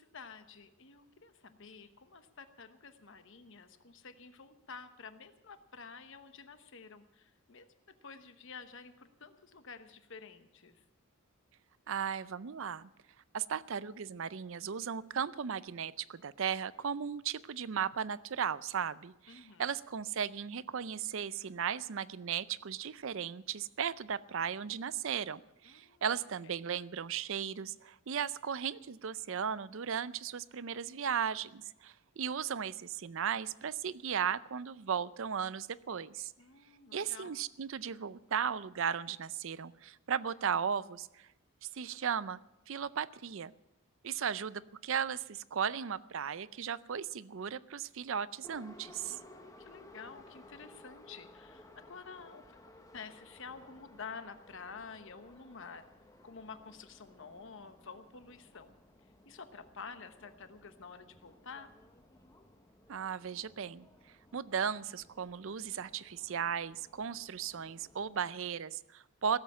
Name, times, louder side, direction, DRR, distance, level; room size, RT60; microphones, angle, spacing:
voice 1, 0.0-7.7 8.0-10.8 19.3-19.6 25.6-26.0 36.4-37.4 49.1-52.4 52.7-55.9 56.2-58.7 59.2-61.7, left 5 dB, 55° left, 9 dB, 1.0 m, -50 dB
voice 2, 11.9-12.9 13.3-36.3 36.9-41.3 41.6-42.4 42.7-43.5 44.0-49.2 62.9-63.9 64.3-69.4, right 7 dB, 60° right, 17 dB, 0.5 m, -36 dB
Subway metro underground, 48.4-68.3, left 1 dB, 15° left, 0.9 m, -58 dB
17.0 x 7.9 x 8.4 m, 0.90 s
head